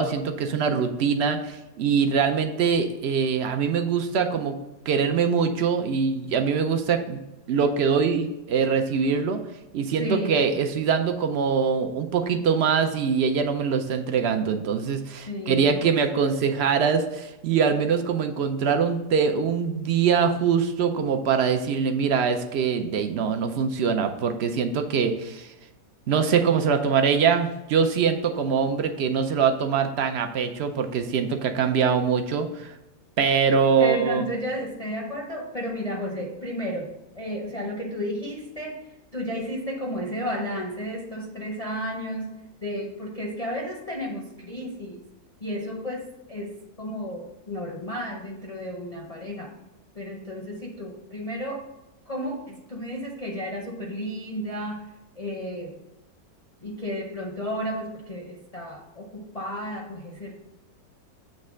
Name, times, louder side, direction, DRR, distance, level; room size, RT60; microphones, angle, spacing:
voice 1, 0.0-4.6 4.9-7.2 7.5-9.4 9.7-25.5 26.1-32.7 33.2-34.2, right 6 dB, 70° right, 6 dB, 0.6 m, -23 dB
voice 2, 10.0-10.4 15.3-15.9 33.8-38.8 39.1-42.3 42.6-45.0 45.4-49.6 50.0-51.6 52.1-55.8 56.6-60.3, equal, 35° left, -1 dB, 0.6 m, -33 dB
7.7 x 3.2 x 6.1 m, 0.96 s
omnidirectional pair, 1.8 m